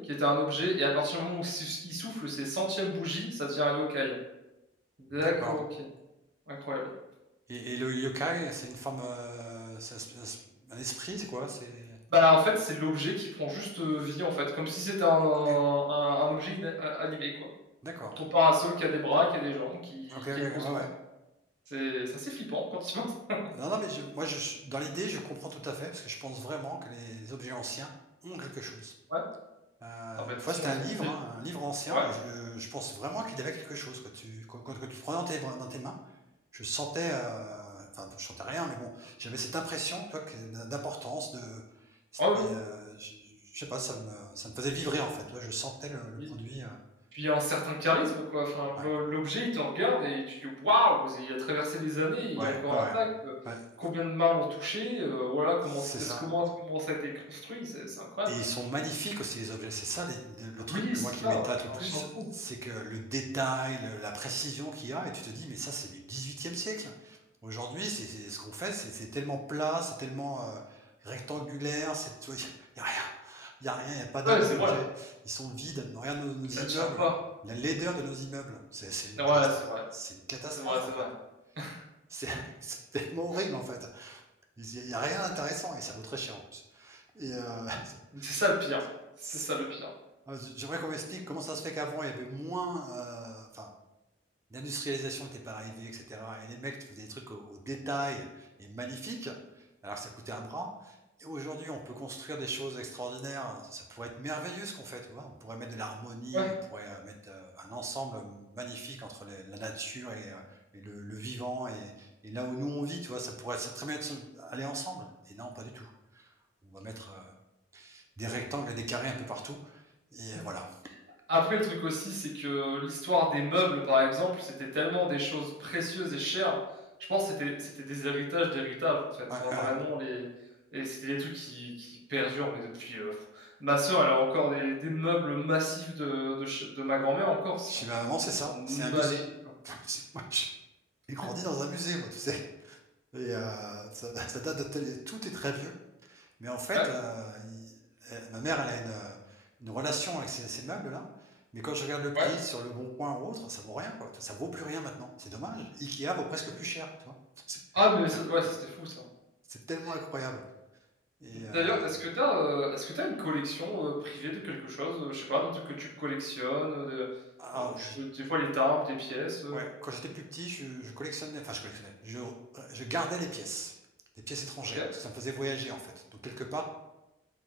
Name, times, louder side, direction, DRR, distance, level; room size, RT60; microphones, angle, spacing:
voice 1, 0.0-4.1 5.0-5.6 6.5-6.8 12.1-17.5 18.2-20.8 21.7-23.0 29.1-29.2 30.2-31.1 31.9-32.1 42.2-42.5 46.2-46.3 47.1-53.3 53.8-58.3 60.6-61.5 61.8-62.3 74.2-74.8 76.7-77.1 79.2-79.8 80.6-81.1 81.6-81.8 88.2-88.8 89.3-89.9 106.3-106.5 121.3-126.6 127.1-130.3 130.7-137.7 138.5-139.2 146.7-146.9 152.1-152.3 157.7-159.0 161.5-167.0 167.6-169.7 174.7-174.8, left 1 dB, 65° right, -1 dB, 0.8 m, -30 dB
voice 2, 5.1-5.6 7.5-10.4 10.6-12.0 15.5-15.6 17.8-18.2 20.1-20.9 23.5-27.9 28.2-28.9 29.8-35.9 36.5-42.0 42.3-46.8 48.8-48.9 52.4-53.0 53.5-53.7 55.7-56.3 58.3-77.1 77.4-79.5 79.9-80.8 82.1-84.2 84.6-88.4 89.2-89.6 90.3-93.7 94.5-116.3 116.6-117.3 117.7-119.8 120.1-120.8 129.3-129.7 137.7-139.2 139.6-140.5 141.1-142.8 143.1-145.7 146.1-157.1 157.5-157.6 159.5-160.4 161.2-161.9 167.4-168.0 169.5-173.7 174.3-176.6, right 2 dB, 15° right, 3 dB, 0.3 m, -38 dB
3.0 x 2.0 x 3.8 m, 0.95 s
head